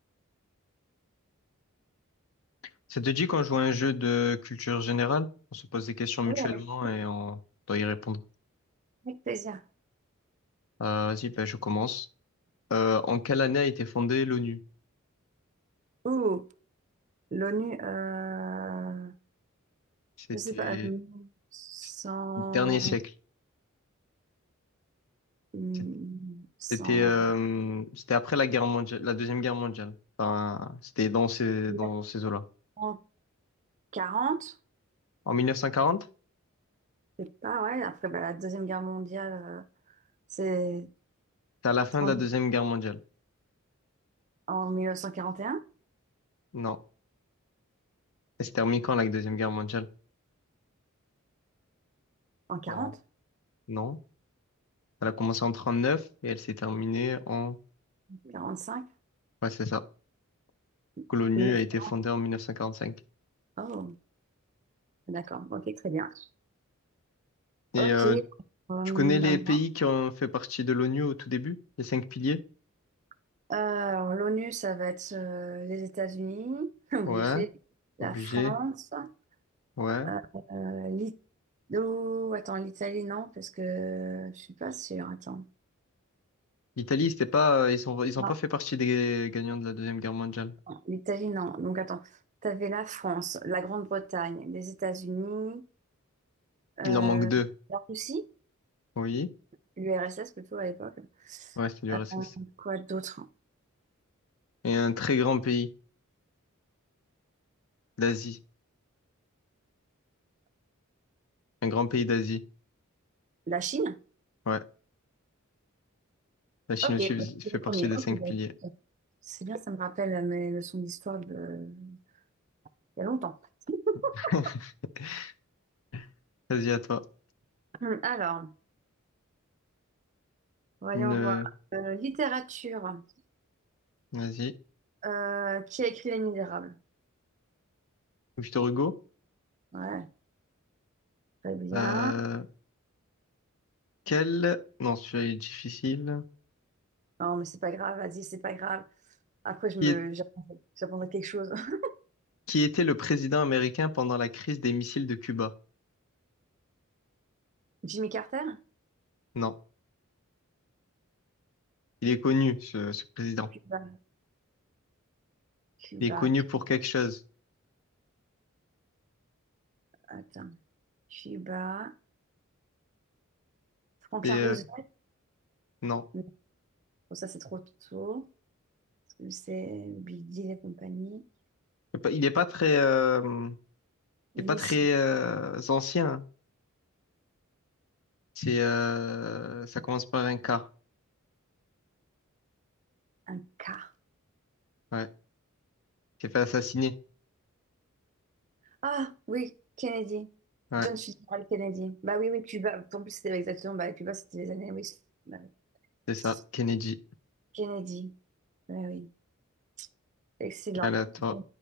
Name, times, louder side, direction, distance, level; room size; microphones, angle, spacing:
voice 1, 2.9-7.4 7.7-8.2 10.8-12.1 12.7-14.6 20.3-20.9 22.4-23.0 26.7-32.4 35.3-36.1 41.6-43.0 46.5-46.8 48.4-49.9 52.7-52.9 53.7-54.0 55.0-57.6 59.4-59.8 61.1-61.7 61.9-62.9 67.7-68.2 68.9-72.4 77.1-77.4 78.0-78.5 79.8-80.1 86.8-88.2 88.5-90.5 96.8-97.5 99.0-99.3 101.6-102.1 104.6-105.7 108.0-108.4 111.6-112.4 114.5-114.6 116.7-117.3 117.6-118.5 124.3-124.5 125.0-125.3 125.9-126.1 126.5-127.0 130.9-131.5 134.1-134.5 138.4-138.9 141.7-142.4 144.1-146.2 149.8-150.0 152.5-155.5 159.3-159.5 162.0-163.5 166.0-167.2 174.2-174.6 175.8-176.0 182.0-183.6 184.5-186.2 188.4-190.7 194.9-195.1 196.2-196.9 200.7-200.9 206.1-207.0 210.8-211.3, left 5 dB, 75° left, 0.6 m, -28 dB
voice 2, 6.3-6.6 9.0-9.6 16.0-16.4 17.3-19.1 20.3-23.0 25.5-27.1 31.7-31.9 32.8-33.0 33.9-34.6 37.2-39.6 40.3-40.9 42.0-42.2 44.5-45.6 52.5-53.0 58.1-58.9 61.0-61.1 61.4-61.5 61.8-61.9 63.6-63.9 65.1-66.3 67.8-68.2 68.7-69.6 73.5-77.5 78.0-79.1 80.0-80.2 80.5-81.1 81.7-85.5 88.2-88.3 90.7-92.0 92.4-95.6 96.8-97.3 97.7-98.3 99.8-101.6 101.9-103.3 112.0-112.1 113.5-114.0 116.8-118.3 118.6-118.7 119.3-122.0 123.0-123.4 123.7-124.3 127.8-128.5 130.8-133.0 135.0-136.8 139.7-140.1 141.4-142.1 147.2-148.9 149.4-151.9 157.8-158.6 163.7-164.0 165.8-166.3 170.1-170.6 171.1-171.9 174.1-174.8 176.1-176.2 177.1-178.3 179.2-181.2 184.3-184.8 193.3-193.9 198.8-200.3 200.8-204.9 205.3-205.5 206.2-206.4 207.5-208.1 208.7-209.1 209.8-209.9 210.4-211.0 211.3-211.4, right 4 dB, 35° right, 0.4 m, -33 dB
10.5 x 4.9 x 3.4 m
head